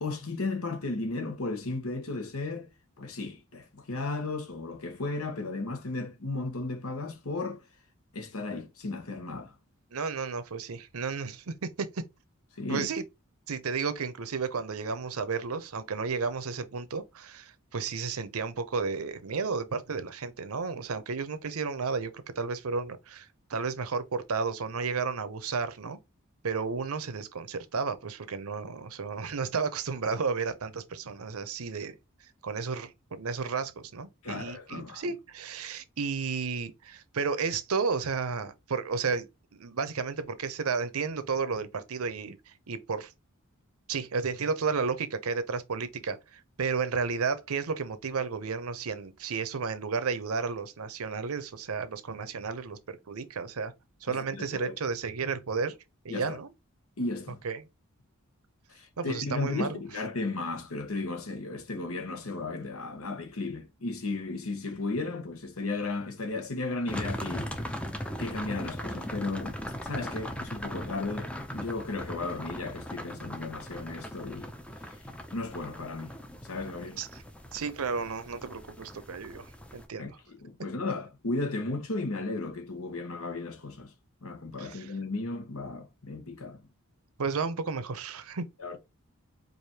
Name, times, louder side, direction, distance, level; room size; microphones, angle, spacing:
voice 1, 0.0-2.7 3.0-7.6 8.1-9.6 12.5-12.9 34.2-35.1 54.1-54.8 56.1-56.4 57.0-57.4 58.7-67.5 68.2-74.5 75.3-76.1 76.4-77.0 80.0-83.9 84.2-86.6 88.6-88.8, left 3 dB, 75° left, 1.0 m, -35 dB
voice 2, 9.9-12.0 12.7-13.0 13.5-26.0 26.4-32.0 32.4-43.1 43.9-53.7 54.0-55.8 56.0-56.5 57.4-57.6 59.0-59.8 77.0-77.1 77.5-80.2 84.6-84.9 87.2-88.5, right 5 dB, 75° right, 0.7 m, -32 dB
sound 1, 66.9-79.9, equal, 5° left, 0.5 m, -39 dB
4.8 x 2.5 x 2.8 m
head